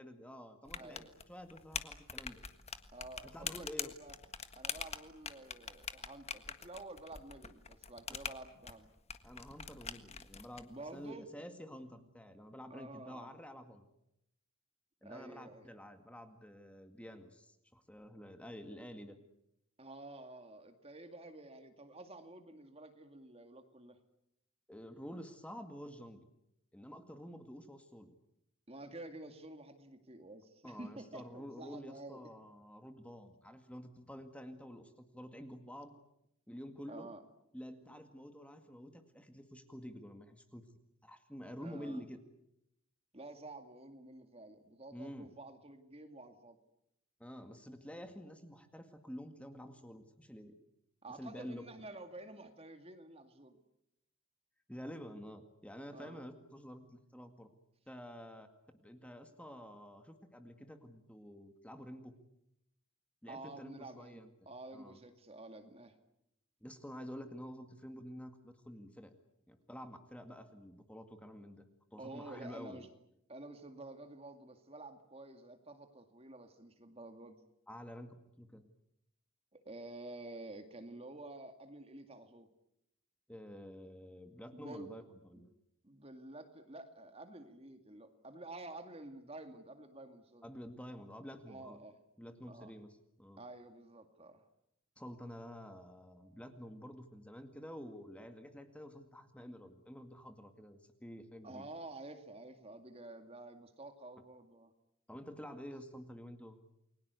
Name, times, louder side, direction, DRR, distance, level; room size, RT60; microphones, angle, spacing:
voice 1, 0.0-2.4 3.3-3.9 9.2-13.8 15.0-19.2 24.7-26.3 26.7-28.1 30.6-35.9 36.5-37.1 37.5-40.6 41.0-42.2 44.9-45.3 47.2-50.5 51.1-51.6 54.7-57.5 57.9-58.5 58.8-62.1 63.2-64.3 64.7-65.0 66.6-69.1 69.5-72.8 77.7-78.7 83.3-85.5 90.4-91.8 92.2-93.4 95.0-101.7 105.1-106.6, equal, 5° left, 7 dB, 2.0 m, -49 dB
sound 1, 0.7-10.6, left 6 dB, 30° left, 1.6 m, -44 dB
voice 2, 0.7-1.1 2.9-4.2 4.6-8.9 10.7-11.3 12.7-13.3 15.0-15.7 19.8-24.0 28.7-32.2 36.9-37.2 41.6-42.0 43.1-46.6 51.0-53.6 55.9-56.2 63.3-66.0 72.0-72.9 73.3-77.4 79.5-82.5 84.5-85.0 85.8-90.5 91.5-92.0 92.5-92.7 93.4-94.4 101.4-104.7, right 2 dB, 25° right, 7 dB, 2.3 m, -50 dB
29.5 x 22.5 x 8.2 m, 0.80 s
head